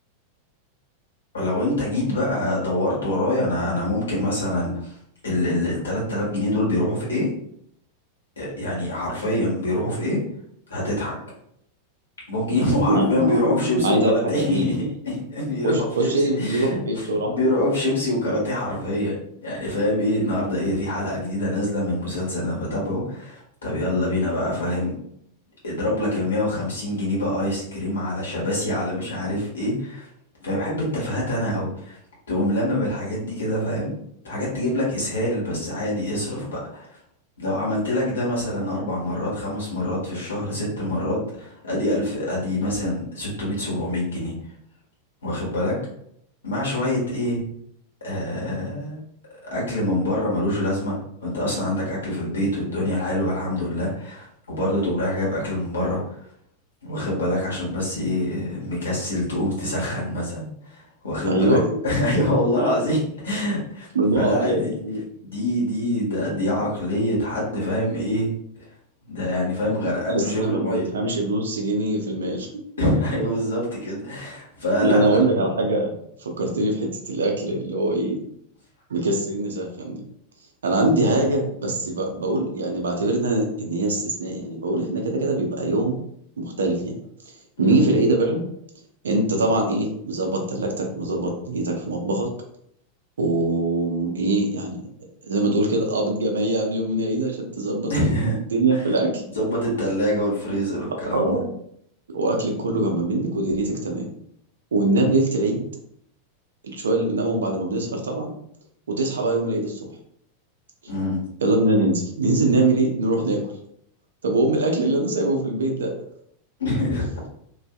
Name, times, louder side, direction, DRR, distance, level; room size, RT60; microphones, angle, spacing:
voice 1, 1.3-5.0 5.2-7.3 8.4-10.2 10.7-11.1 12.3-15.7 16.0-19.1 19.4-24.9 25.6-30.1 30.4-32.0 32.3-33.9 34.2-37.0 37.4-44.3 45.2-45.7 46.4-47.4 48.0-49.0 49.4-56.2 56.8-63.9 64.1-64.7 65.2-68.3 68.6-68.7 69.1-70.9 72.8-75.1 87.6-87.9 97.9-98.4 98.7-98.9 99.3-101.4 110.9-111.2 116.6-117.0, left 1 dB, 70° left, -5 dB, 1.4 m, -25 dB
voice 2, 12.9-14.8 15.6-17.3 61.3-61.6 63.9-65.0 70.1-72.5 74.8-75.9 76.2-78.2 78.9-80.0 80.6-86.0 86.4-87.0 87.6-88.4 89.0-92.3 93.2-94.8 95.3-98.2 98.5-99.2 101.1-101.4 102.1-104.1 104.7-105.6 106.6-108.3 108.9-109.8 111.4-113.4 114.2-115.9, right 2 dB, 65° right, 2 dB, 0.6 m, -23 dB
3.1 x 2.6 x 2.3 m, 0.71 s
figure-of-eight pair, 90°, 0 cm